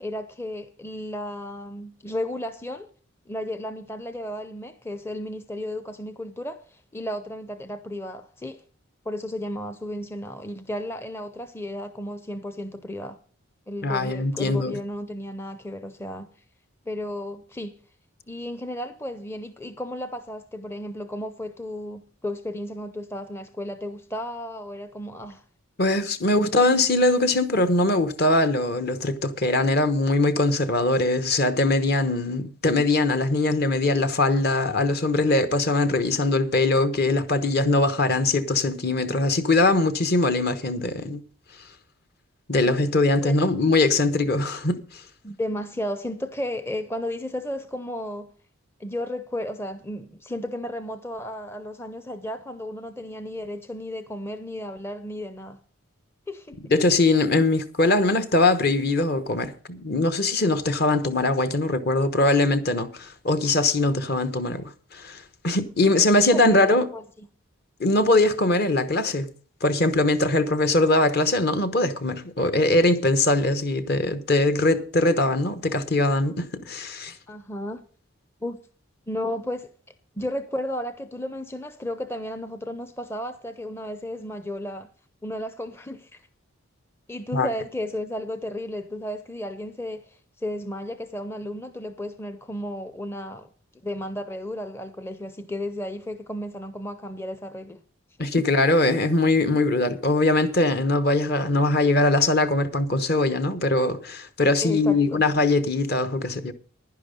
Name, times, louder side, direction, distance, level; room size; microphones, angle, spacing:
voice 1, 0.0-2.9 3.3-8.6 9.1-13.2 13.7-16.3 16.9-17.8 18.3-25.4 26.4-26.5 43.2-43.4 45.2-48.3 48.8-55.6 56.3-56.7 65.8-66.6 66.9-67.3 69.9-70.0 77.3-77.8 78.4-78.6 79.1-79.7 80.2-84.9 85.2-86.2 87.1-93.5 93.8-97.8 98.2-98.5 104.6-105.2, left 1 dB, 10° left, 0.5 m, -33 dB
voice 2, 13.8-14.8 25.8-41.2 42.5-44.8 56.7-66.9 67.8-69.3 69.6-77.1 87.3-87.5 98.2-106.5, left 2 dB, 50° left, 1.1 m, -22 dB
11.0 x 10.5 x 5.2 m
head